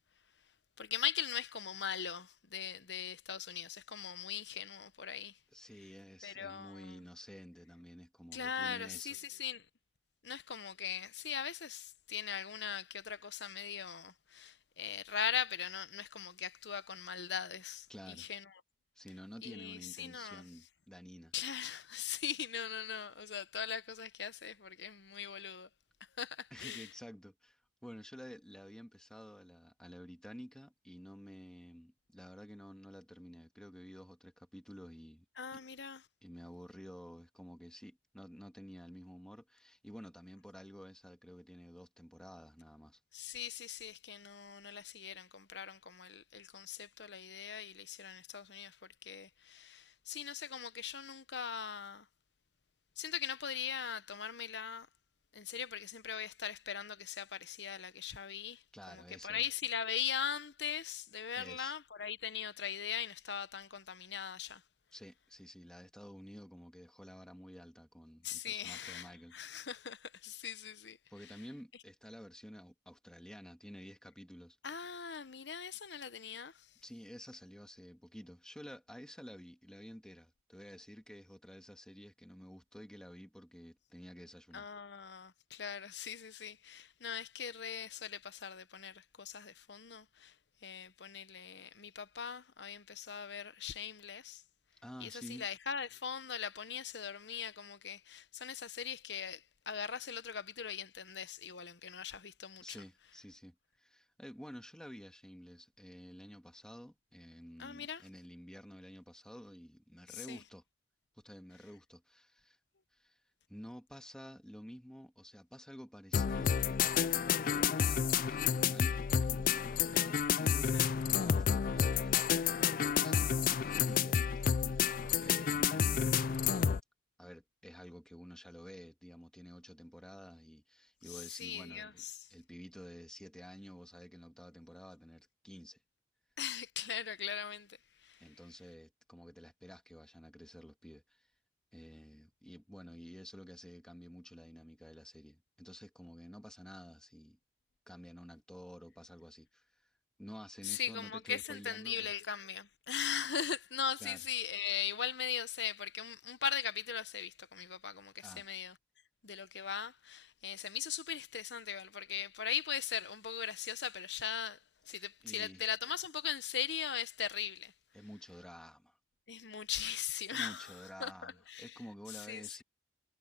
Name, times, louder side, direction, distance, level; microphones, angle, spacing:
voice 1, 0.8-5.4 6.2-7.0 8.3-9.7 10.2-18.5 19.4-20.4 21.3-25.7 26.2-26.9 35.4-36.0 43.1-52.1 53.0-54.9 55.3-64.6 68.2-71.4 74.6-76.7 84.5-90.3 90.6-94.4 95.0-102.8 107.6-108.1 110.1-110.4 120.7-120.9 131.1-132.3 136.4-138.4 150.6-158.8 159.2-167.7 169.3-171.8 172.1-172.6, left 8 dB, 75° left, 0.9 m, -40 dB
voice 2, 5.5-9.1 17.9-18.3 19.0-21.3 26.5-35.2 35.5-35.6 36.2-43.0 58.5-59.5 61.4-61.7 64.9-69.7 71.1-74.6 76.8-84.7 94.8-95.5 102.6-110.6 111.1-112.6 112.9-113.2 113.5-118.0 118.3-122.5 122.8-126.6 127.2-132.0 132.3-135.8 138.2-141.3 141.7-147.4 147.9-149.9 150.2-152.2 154.0-154.2 158.2-158.5 164.9-165.6 167.9-169.0 170.3-172.6, equal, 5° left, 2.2 m, -51 dB
sound 1, 116.1-126.8, left 7 dB, 50° left, 0.3 m, -30 dB
head